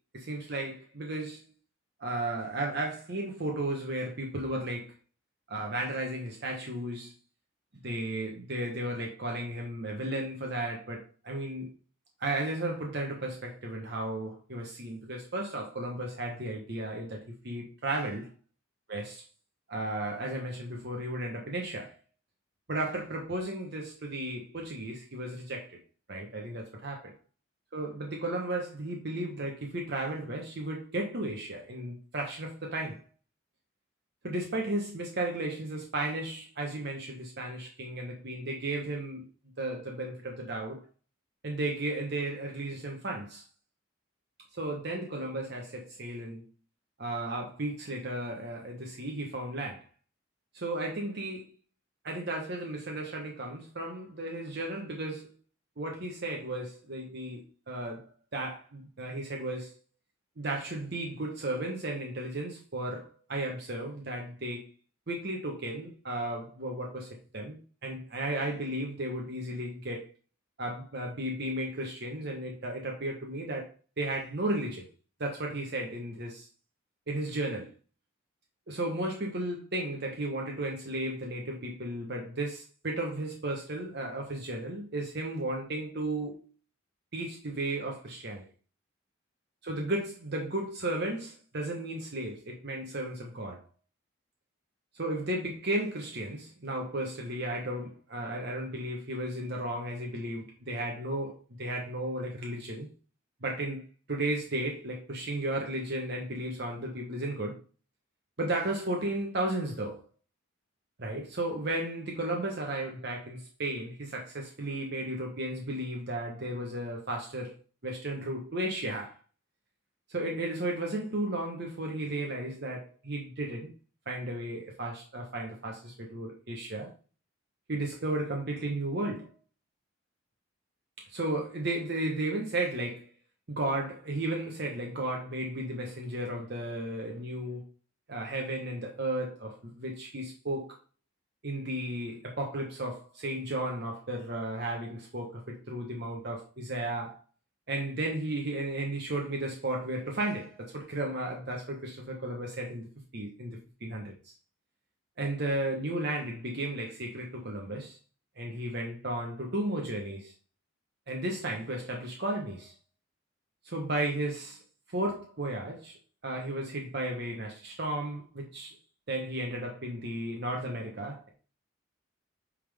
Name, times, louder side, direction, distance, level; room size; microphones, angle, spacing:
voice 1, 0.1-1.4 2.0-4.9 5.5-7.1 7.8-11.7 12.2-18.3 18.9-19.2 19.7-21.9 22.7-25.8 26.1-27.1 27.7-33.0 34.2-39.3 39.6-40.8 41.4-43.4 44.5-46.4 47.0-49.9 50.5-51.5 52.0-55.3 55.8-59.8 60.4-64.7 65.1-70.1 70.6-73.7 74.0-74.9 75.2-76.5 77.1-77.7 78.7-86.4 87.1-88.4 89.6-93.6 94.9-102.9 103.4-107.6 108.4-110.0 111.0-117.5 117.8-119.2 120.1-123.7 124.1-126.9 127.7-129.3 131.0-133.1 133.5-137.6 138.1-140.7 141.4-147.2 147.7-152.9 153.1-154.3 155.2-158.0 158.4-160.3 161.1-162.7 163.6-164.6 164.9-166.0 166.2-168.8 169.1-171.3, right 1 dB, 55° right, 1.0 m, -34 dB
8.4 x 3.7 x 3.5 m
head